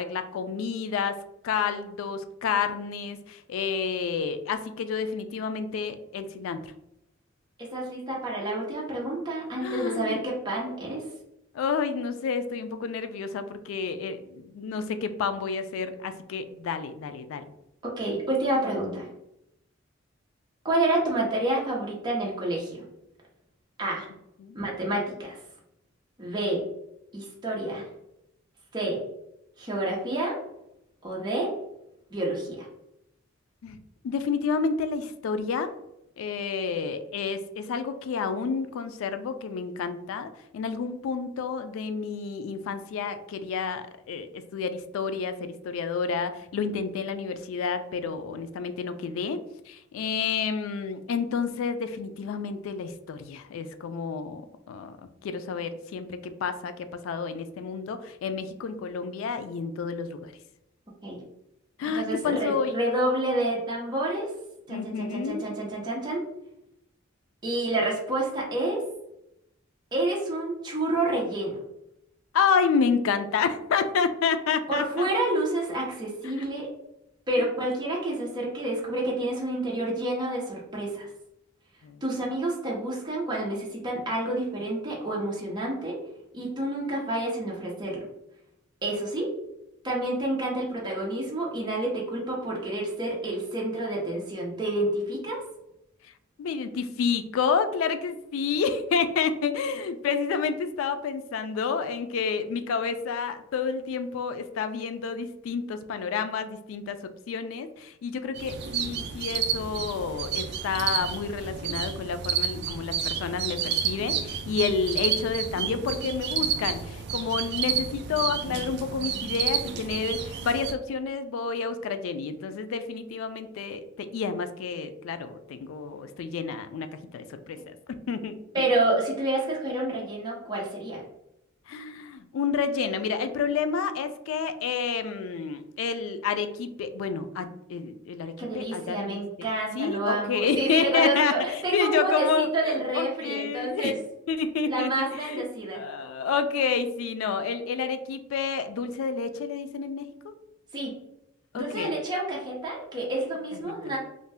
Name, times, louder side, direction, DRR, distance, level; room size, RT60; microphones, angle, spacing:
voice 1, 0.0-6.7 9.6-10.2 11.5-17.5 24.4-24.6 33.6-33.8 34.0-35.7 36.2-49.4 49.7-54.4 54.7-55.0 55.2-60.3 61.8-62.8 64.7-65.5 72.3-75.0 77.4-77.5 81.8-82.0 96.4-128.4 131.7-139.5 139.7-143.9 144.3-145.4 145.7-150.3 151.5-151.9 153.7-153.9, left 5 dB, 85° left, 10 dB, 0.3 m, -29 dB
voice 2, 7.6-11.0 17.8-19.1 20.6-22.8 23.8-24.1 24.5-25.4 26.2-26.6 27.1-27.9 28.7-29.0 29.6-30.4 31.0-31.5 32.1-32.7 61.0-61.2 61.9-64.3 64.7-66.3 67.4-68.8 69.9-71.6 74.7-76.7 77.3-81.1 82.0-86.0 86.3-88.1 88.8-89.3 89.8-95.4 128.5-131.0 138.4-143.9 144.7-145.8 150.7-150.9 151.5-154.0, right 1 dB, 20° right, -4 dB, 0.6 m, -29 dB
sound 1, 108.3-120.7, right 8 dB, 55° right, 0.3 m, -30 dB
2.6 x 2.1 x 3.3 m, 0.82 s
head